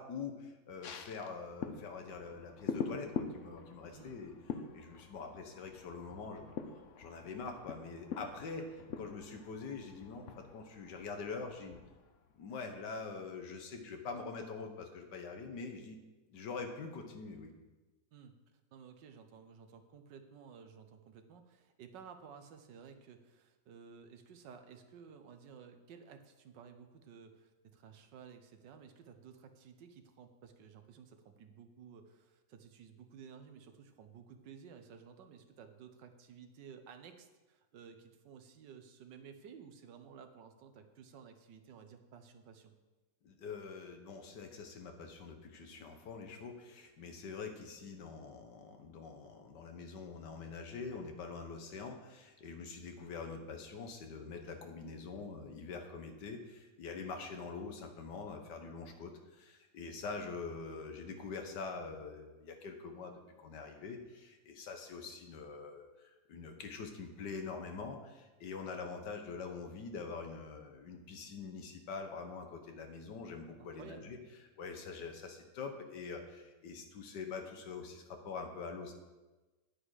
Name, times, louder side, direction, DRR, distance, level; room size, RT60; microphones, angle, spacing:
voice 1, 0.0-4.3 4.7-6.6 7.0-11.8 12.3-16.0 16.3-17.5 43.2-74.2 74.6-78.9, left 4 dB, 75° left, 5 dB, 1.8 m, -45 dB
sound 1, 0.8-12.5 12.8-12.9, left 6 dB, 55° left, 0.9 m, -45 dB
voice 2, 18.7-42.7 73.6-74.1, right 7 dB, 90° right, 7 dB, 1.6 m, -55 dB
9.9 x 8.8 x 4.9 m, 1.2 s
omnidirectional pair, 1.9 m